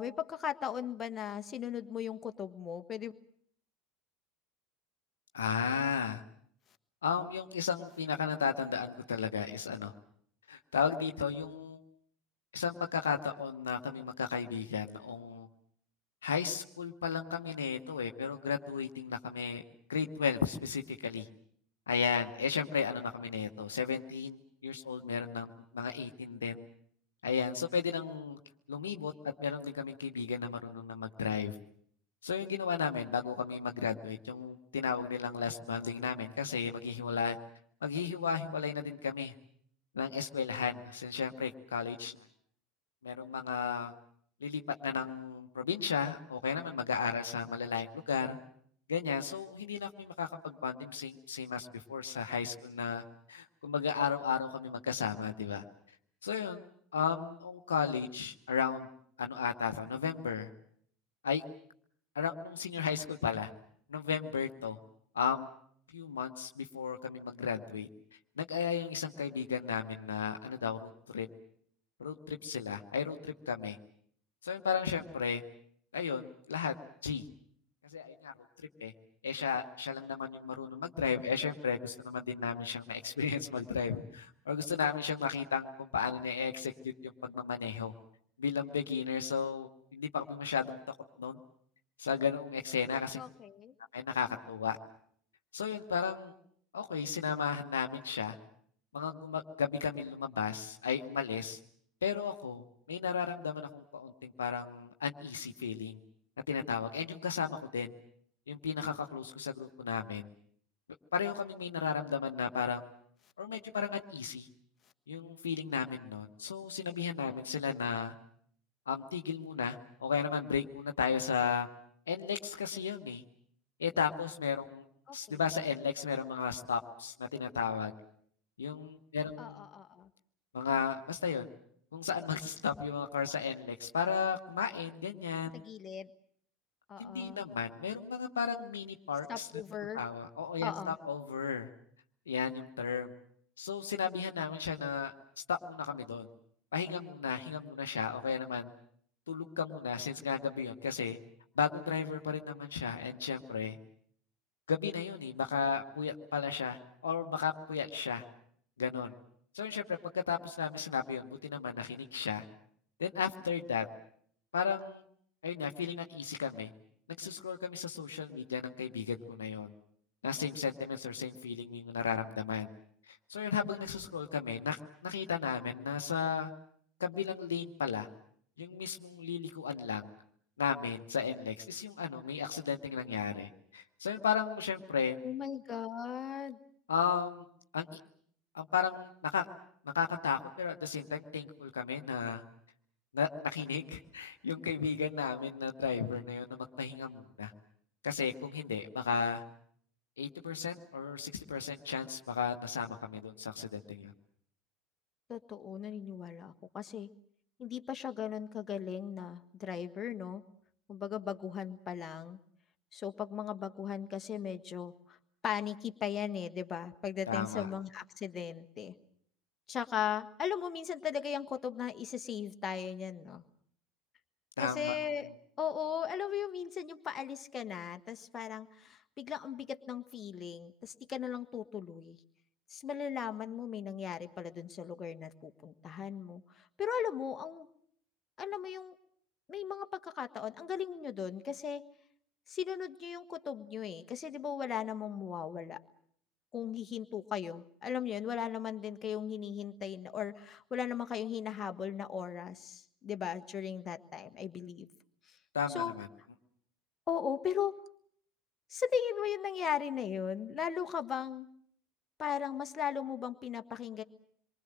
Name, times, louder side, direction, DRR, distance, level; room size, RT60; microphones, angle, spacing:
voice 1, 0.0-3.1 93.2-93.7 125.1-125.4 129.4-130.1 135.5-136.1 136.9-137.4 139.3-140.0 140.6-141.0 185.2-186.6 205.3-207.1 207.6-210.4 210.9-212.4 212.9-215.2 215.4-218.9 219.7-223.4 224.6-225.3 225.6-232.2 232.7-237.7 238.4-239.0 239.5-241.8 242.5-245.8 246.5-254.9 255.7-255.9 257.1-257.7 258.7-261.5 262.2-264.0, left 8 dB, 35° left, 7 dB, 1.4 m, -38 dB
voice 2, 5.3-6.2 7.0-9.9 10.5-11.8 12.5-15.5 16.2-19.6 19.9-21.3 21.9-26.7 27.2-28.4 28.7-29.1 29.4-31.6 32.2-37.4 37.8-39.3 39.9-42.3 43.0-43.9 44.4-48.4 48.9-55.6 56.2-56.6 56.9-58.9 59.2-60.5 61.2-61.4 62.1-63.5 63.9-64.8 65.1-65.5 65.9-67.9 68.4-71.3 72.0-73.8 74.4-75.4 75.9-76.7 77.0-77.3 77.8-78.3 78.8-78.9 79.2-87.9 88.4-91.4 92.0-93.2 93.9-94.8 95.5-96.3 96.7-98.4 98.9-101.6 102.0-106.0 106.5-107.9 108.5-110.3 111.1-112.8 113.4-114.5 115.1-118.1 118.9-121.7 122.1-123.2 123.8-124.8 125.1-127.9 128.6-129.7 130.5-131.5 131.9-135.6 137.0-139.5 139.9-141.7 142.3-143.1 143.6-145.1 145.5-146.3 146.7-148.7 149.3-151.2 151.6-153.8 154.7-158.2 158.8-159.1 159.5-162.4 163.0-163.9 164.5-165.0 165.4-166.7 167.2-169.7 170.2-172.7 173.1-176.5 177.0-178.1 178.6-180.1 180.6-185.2 186.9-187.4 187.7-187.9 188.5-189.5 189.8-192.4 193.1-197.5 198.0-199.4 200.2-204.1 217.3-217.7 224.6-225.0 255.5-256.1, left 7 dB, 80° left, 6 dB, 1.1 m, -34 dB
27.0 x 23.5 x 7.7 m, 0.63 s
figure-of-eight pair, 70°, 0 cm